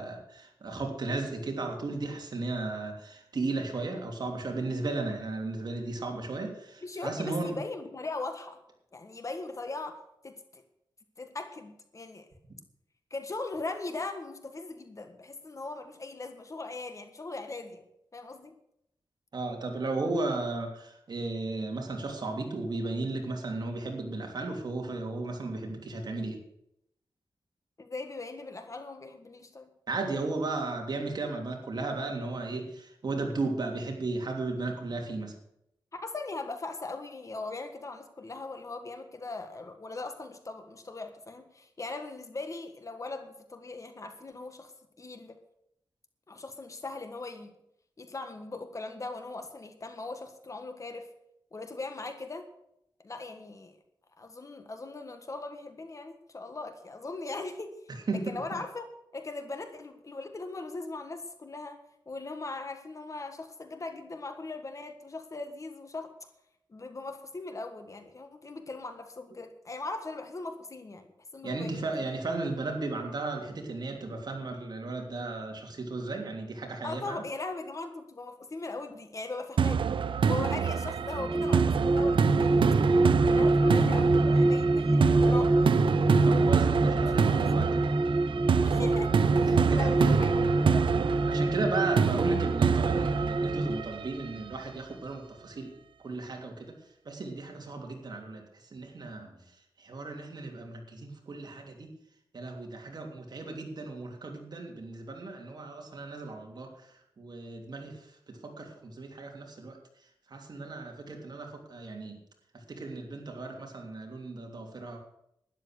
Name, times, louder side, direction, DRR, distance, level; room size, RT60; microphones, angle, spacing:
voice 1, 0.0-7.6 19.3-26.4 29.9-35.3 58.1-58.3 71.4-77.2 86.2-87.8 89.5-90.2 91.3-95.7 96.0-96.7 97.0-98.4 98.7-99.3 99.8-101.9 102.3-106.9 107.2-109.8 110.3-112.2 112.7-115.0, right 3 dB, 55° right, 2 dB, 3.1 m, -35 dB
voice 2, 6.8-8.6 8.9-10.6 11.2-12.3 13.1-17.8 18.1-18.6 27.8-29.7 35.9-45.4 46.3-47.5 48.0-51.1 51.5-52.5 53.0-53.8 54.2-57.7 58.3-58.9 59.1-66.1 66.7-71.9 76.8-80.0 80.3-82.6 83.3-85.7 87.3-87.4 88.6-91.1 91.4-91.5, left 3 dB, 40° left, 7 dB, 1.6 m, -39 dB
sound 1, 79.6-94.5, right 7 dB, 75° right, 0.6 m, -27 dB
sound 2, 81.0-93.8, right 2 dB, 20° right, 0.6 m, -26 dB
12.5 x 10.5 x 6.6 m, 0.77 s
wide cardioid pair, 100°, 9 cm